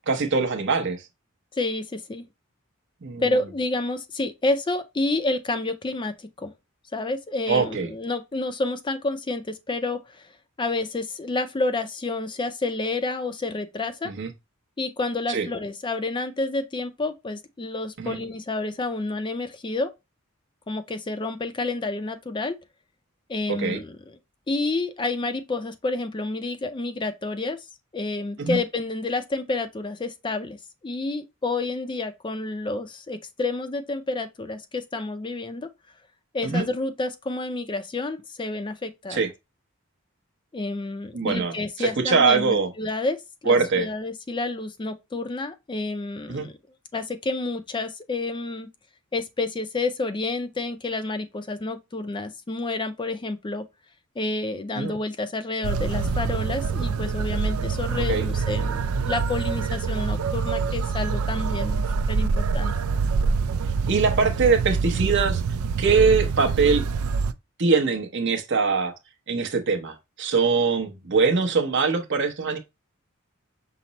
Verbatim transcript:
casi todos los animales. Sí, sí, sí. Pero Mm, digamos, sí, eso y el cambio climático, ¿sabes? Okey. Em, no no somos tan conscientes, pero a veces la floración se acelera o se retrasa, Ujú. y cuando las Sí. flores abren antes de tiempo, pues los Ujú. polinizadores aún no han emergido, como que se rompe el calendario natural. Okey. Em, y hay mariposas, por ejemplo, miriga migratorias, em, que Ujú. dependen de las temperaturas estables. Y hoy en día, con los extremos de temperaturas que estamos viviendo, esas Ujú. rutas como de migración se ven afectadas. Sí. Em, y Bueno, que se decías escucha también las algo ciudades, las fuerte. ciudades y la luz nocturna, em, Ujú. hace que muchas, em, especies se desorienten, que las mariposas nocturnas mueran, por ejemplo, eh, dando Ujú. vueltas alrededor de las farolas y, pues, obviamente eso Okey. reduce la polinización nocturna, que es algo también superimportante. Y la parte de pesticidas, ¿qué papel tienen en esta en este tema? ¿Son buenos, son malos para estos ani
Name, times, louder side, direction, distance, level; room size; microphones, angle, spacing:
voice 1, 0.1-1.0 3.0-3.2 7.5-7.9 14.0-14.3 15.3-15.5 18.0-18.2 23.6-23.8 28.4-28.6 36.4-36.7 39.1-39.3 41.1-42.7 43.5-43.9 46.3-46.5 54.8-55.0 58.1-58.3 63.9-65.4 65.8-66.8 67.6-68.9 69.3-72.6, right 4 dB, 60° right, 0.8 m, -22 dB
voice 2, 1.6-2.2 3.2-6.5 6.9-10.3 10.6-14.1 14.8-19.9 20.7-22.6 23.3-24.2 24.5-27.7 27.9-30.6 30.8-35.7 36.3-39.2 40.5-46.5 46.9-48.7 49.1-53.6 54.2-61.8 62.1-62.7, left 2 dB, 20° left, 0.4 m, -29 dB
sound 1, 55.6-67.3, right 5 dB, 85° right, 0.4 m, -25 dB
5.8 x 2.0 x 3.9 m
head